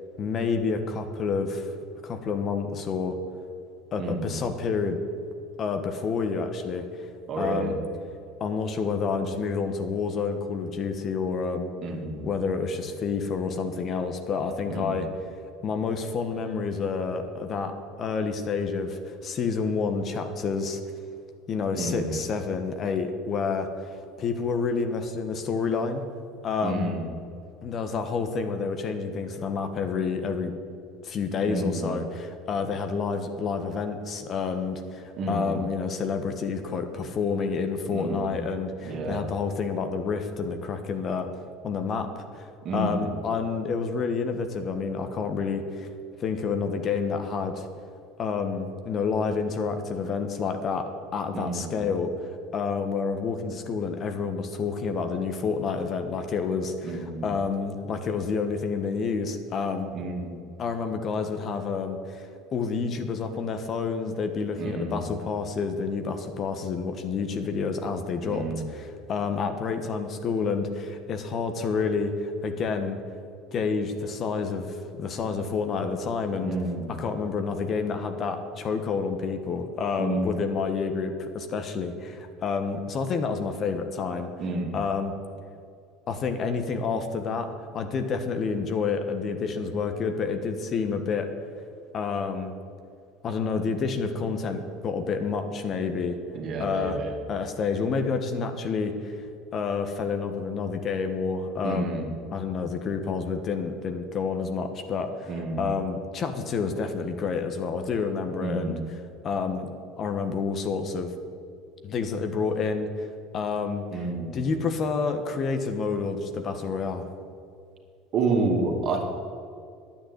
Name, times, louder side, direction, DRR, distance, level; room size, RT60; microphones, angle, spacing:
voice 1, 0.2-1.7 2.0-3.2 3.9-5.0 5.6-7.1 7.4-7.7 8.4-11.7 12.2-15.1 15.6-17.7 18.0-20.8 21.5-23.9 24.2-26.0 26.4-26.9 27.6-30.5 31.0-41.3 41.6-42.5 42.7-45.9 46.2-47.7 48.2-59.9 60.6-73.0 73.5-76.6 77.0-84.3 84.7-85.1 86.1-91.3 91.9-92.5 93.2-96.2 96.6-97.0 97.3-99.2 99.5-102.0 102.3-108.8 109.2-109.7 110.0-111.1 111.8-113.1 113.3-113.8 114.3-117.0, left 5 dB, 45° left, 7 dB, 1.4 m, -29 dB
voice 2, 4.0-4.3 7.3-7.7 11.8-12.3 14.7-15.0 21.8-22.1 26.6-27.0 31.5-31.9 35.2-35.5 37.9-38.3 38.8-39.3 42.6-43.0 51.3-51.7 56.8-57.3 59.9-60.4 64.6-65.0 68.2-68.7 76.4-76.9 80.0-80.3 84.4-84.8 96.3-97.2 101.6-102.1 105.3-105.6 108.4-108.8 113.9-114.3 118.1-119.0, right 3 dB, 50° right, 2 dB, 2.4 m, -29 dB
10.5 x 8.9 x 8.1 m, 2.3 s
hypercardioid pair, 75°, 0 cm